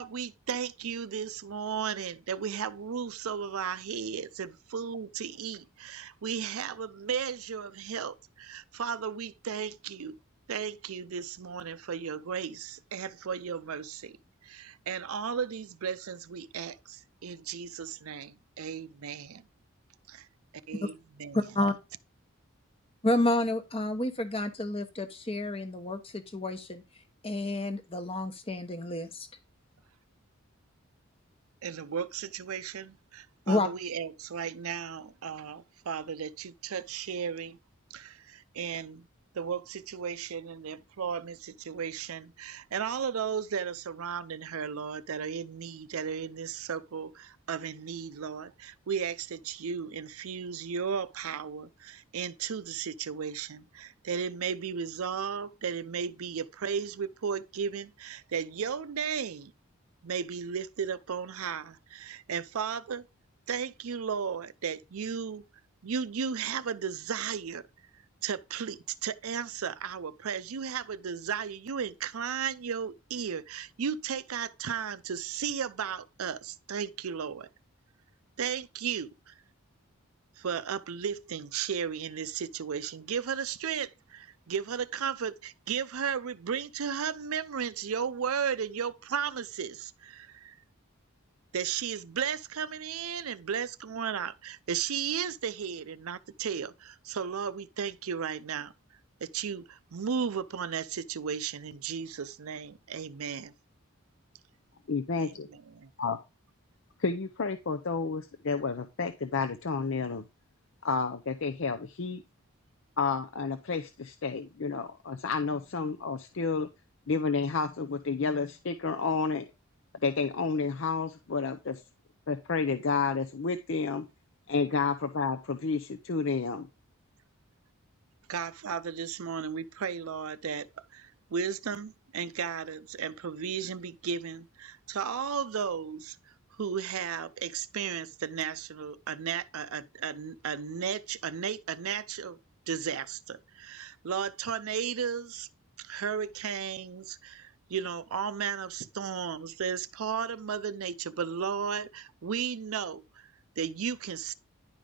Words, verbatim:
we thank you this morning that we have roofs over our heads and food to eat. We have a measure of health. Father, we thank you. Thank you this morning for your grace and for your mercy. And all of these blessings we ask in Jesus' name. Amen. Amen. Ramona, uh, we forgot to lift up Sherry in the work situation and the long-standing list. In the work situation, Father, right. We ask right now, uh, Father, that you touch Sherry in the work situation and the employment situation, and all of those that are surrounding her, Lord, that are in need, that are in this circle of in need, Lord. We ask that you infuse your power into the situation, that it may be resolved, that it may be a praise report given, that your name may be lifted up on high. And Father, thank you, Lord, that you you you have a desire to plead, to answer our prayers. You have a desire. You incline your ear. You take our time to see about us. Thank you, Lord. Thank you for uplifting Sherry in this situation. Give her the strength. Give her the comfort. Give her, bring to her remembrance your word and your promises. That she is blessed coming in and blessed going out. That she is the head and not the tail. So, Lord, we thank you right now that you move upon that situation in Jesus' name. Amen. Evangelist, uh, could you pray for those that was affected by the tornado, uh, that they have heat uh, and a place to stay? You know, I know some are still living in houses with the yellow sticker on it, that they own their house, but I just I pray that God is with them and God provide provision to them. God, Father, this morning we pray, Lord, that wisdom and guidance and provision be given to all those who have experienced a national a nat, a a a, a, nat, a, nat, a natural disaster. Lord, tornadoes, hurricanes, you know, all manner of storms. There's part of Mother Nature. But Lord, we know that you can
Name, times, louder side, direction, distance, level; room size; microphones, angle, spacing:
voice 1, 0.0-10.2 10.5-14.2 14.4-19.4 20.1-20.3 20.7-21.4 31.6-37.6 37.9-39.1 39.3-59.5 60.0-63.0 63.5-65.4 65.8-67.6 68.2-77.5 78.4-79.3 80.4-90.6 91.5-98.7 99.2-103.5 105.2-105.9 128.3-130.7 130.9-136.2 136.6-142.4 142.7-145.5 145.8-153.3 153.6-154.3, right 7 dB, 80° right, 0.5 m, -35 dB
voice 2, 21.3-21.7 23.0-26.8 27.2-29.3 33.5-33.7, left 1 dB, 25° left, 1.0 m, -30 dB
voice 3, 104.9-105.5 106.0-106.2 107.0-110.2 110.8-112.2 113.0-116.7 117.1-119.5 120.0-121.8 122.3-124.0 124.5-126.7, left 4 dB, 60° left, 0.6 m, -30 dB
10.5 x 5.1 x 3.7 m
head